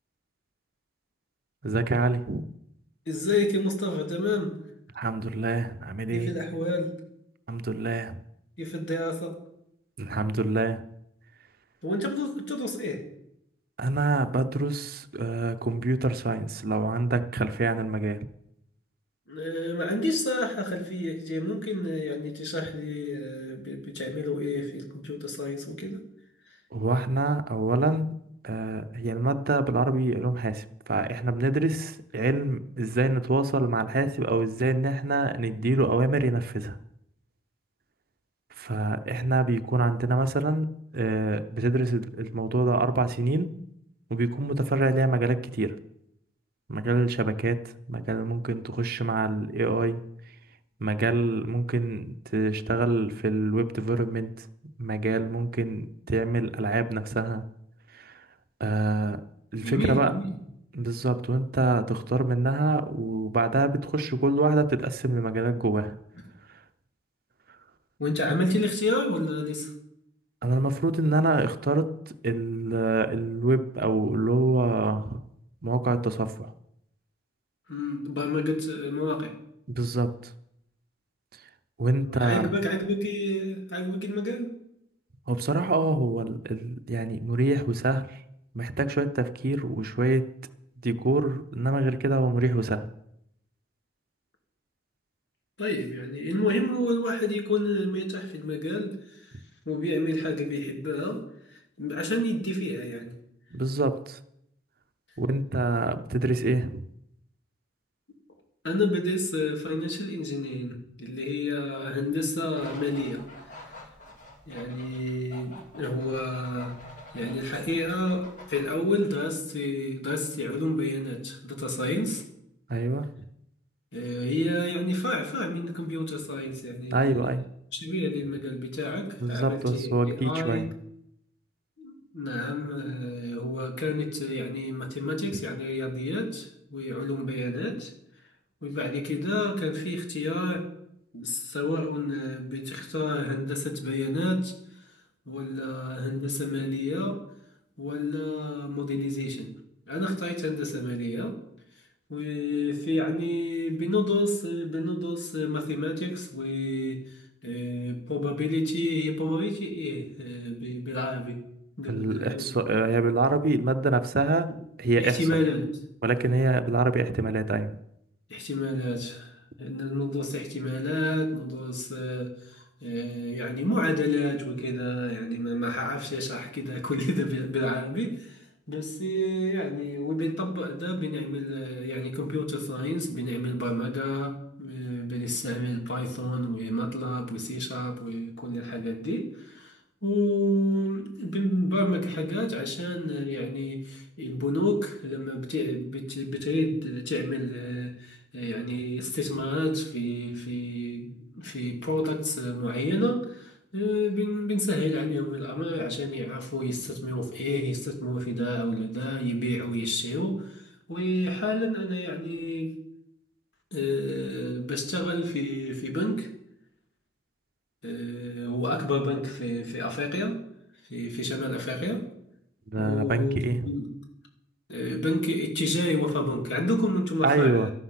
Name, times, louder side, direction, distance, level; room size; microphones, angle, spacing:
voice 1, 1.6-2.4 4.9-6.3 7.5-8.1 10.0-10.8 13.8-18.2 26.7-28.1 28.4-36.8 38.6-43.5 44.1-45.7 46.7-47.6 47.9-50.0 50.8-54.5 54.8-57.4 57.9-58.1 58.6-59.2 59.5-60.1 60.7-66.0 70.4-71.9 72.2-75.2 75.6-76.5 79.7-80.1 81.8-82.5 85.3-88.2 88.5-90.3 90.8-92.8 103.5-104.2 105.2-106.8 122.7-123.1 126.9-127.4 129.2-130.7 135.3-135.4 161.9-165.2 166.0-167.7 222.7-223.7 227.2-227.7, right 2 dB, 50° right, 0.7 m, -26 dB
voice 2, 3.1-4.5 6.1-6.9 8.6-9.3 11.8-13.0 19.3-26.0 59.6-60.3 68.0-69.7 77.7-79.3 81.9-84.5 95.6-99.0 99.7-101.2 101.8-103.1 108.6-113.2 114.5-116.7 117.1-122.2 123.9-127.3 127.7-130.7 131.8-137.9 138.6-140.6 141.1-144.5 145.3-147.2 147.8-149.5 149.9-151.4 152.1-157.0 157.4-161.4 161.8-162.5 165.0-165.7 168.3-178.4 178.7-184.3 184.6-189.7 190.0-210.6 210.9-212.7 213.7-216.3 217.8-220.4 220.9-222.1 222.8-223.9 224.7-227.7, left 1 dB, 70° left, 2.6 m, -29 dB
sound 1, 112.6-118.7, left 1 dB, 45° left, 2.7 m, -46 dB
13.0 x 11.5 x 5.9 m
head